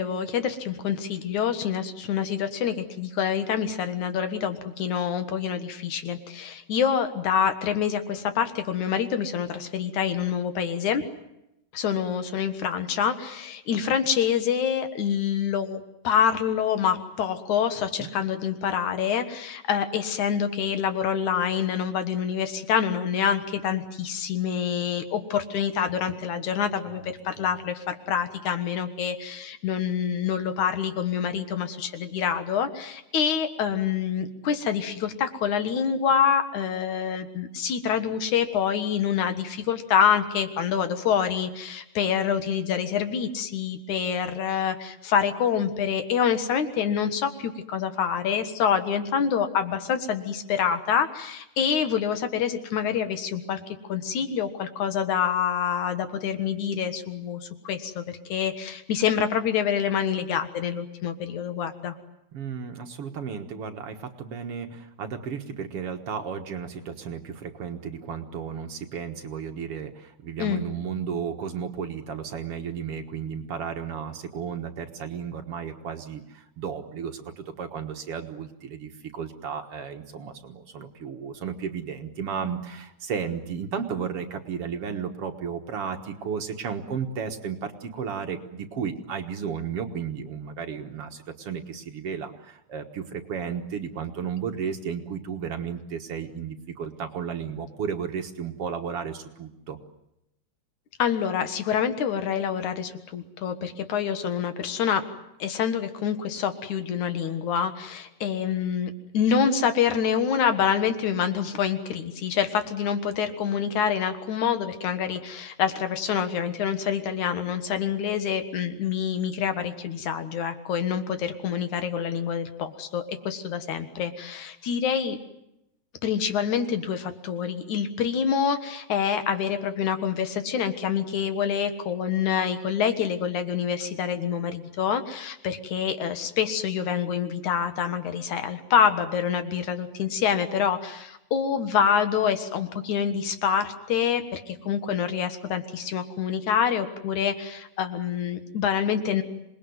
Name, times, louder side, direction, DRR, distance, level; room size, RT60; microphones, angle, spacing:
voice 1, 0.0-11.0 11.7-53.6 53.9-61.9 70.4-70.6 101.0-105.1 105.4-125.2 126.0-149.2, left 8 dB, 75° left, 9 dB, 2.9 m, -26 dB
voice 2, 26.9-27.5 62.3-99.8, right 7 dB, 55° right, 5 dB, 2.2 m, -34 dB
27.0 x 20.5 x 9.4 m, 0.87 s
omnidirectional pair, 3.4 m